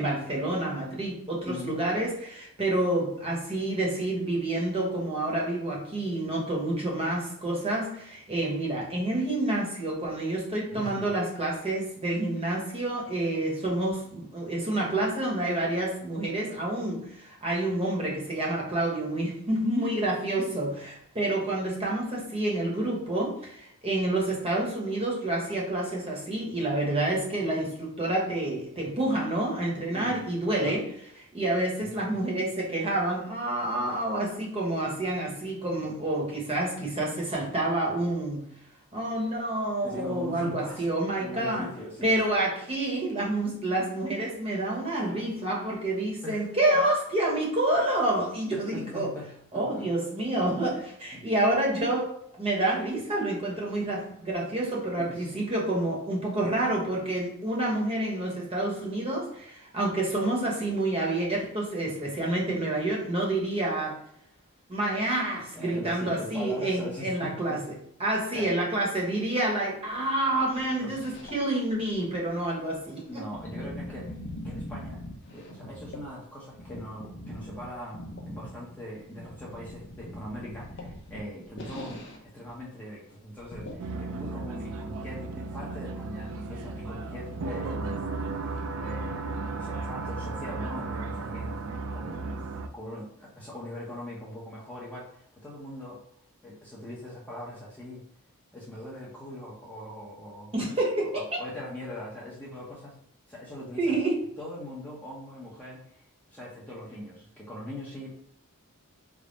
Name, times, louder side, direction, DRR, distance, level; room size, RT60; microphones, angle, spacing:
voice 1, 0.0-30.9 31.3-38.5 38.9-41.7 42.0-49.1 49.5-64.0 64.7-67.7 68.0-73.2 100.5-101.2 103.8-104.2, right 1 dB, 25° right, -3 dB, 0.9 m, -28 dB
voice 2, 1.4-1.8 10.7-11.1 29.9-30.2 30.6-30.8 31.8-32.0 39.8-42.1 46.2-46.5 48.5-49.8 51.1-51.2 55.0-55.5 65.5-67.6 68.3-68.5 70.8-71.1 73.1-74.1 74.4-75.0 75.3-92.4 92.7-96.0 96.4-98.0 98.5-100.5 101.1-103.0 103.3-104.0 104.4-108.2, left 1 dB, 5° left, -6 dB, 0.7 m, -41 dB
sound 1, 70.4-71.6 71.9-76.2 76.5-82.2 82.5-82.6 82.9-83.0 83.4-83.7, left 1 dB, 55° left, 0.7 m, -41 dB
sound 2, 83.8-92.7, right 3 dB, 70° right, 0.4 m, -35 dB
3.5 x 2.1 x 3.8 m, 0.72 s
head